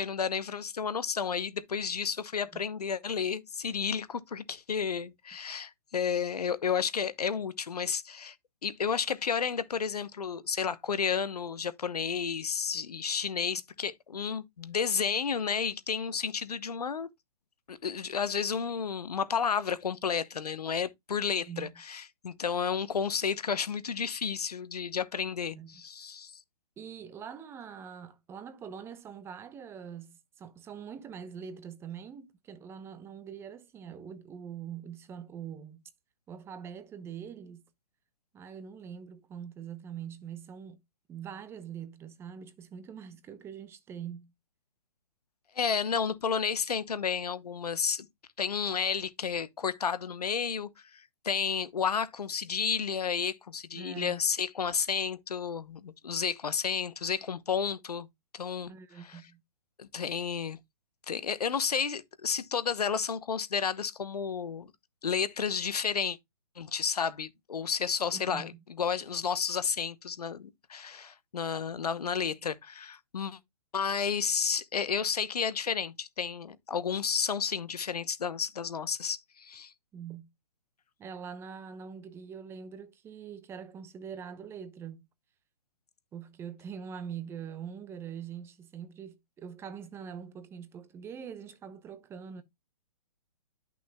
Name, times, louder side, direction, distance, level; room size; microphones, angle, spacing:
voice 1, 0.0-8.3 8.6-17.1 17.7-26.4 45.5-48.1 48.4-58.1 58.3-58.7 59.0-59.2 59.8-60.6 61.1-64.7 65.0-66.2 66.6-73.4 73.7-79.7, left 6 dB, 85° left, 1.0 m, -31 dB
voice 2, 21.4-21.7 25.5-25.8 26.8-35.8 36.3-37.6 38.3-40.8 41.1-44.3 53.7-54.2 58.7-59.4 68.1-68.5 79.9-80.3 81.0-85.1 86.1-92.4, right 7 dB, 15° right, 0.8 m, -43 dB
11.0 x 6.0 x 2.3 m
hypercardioid pair, 140°, 19 cm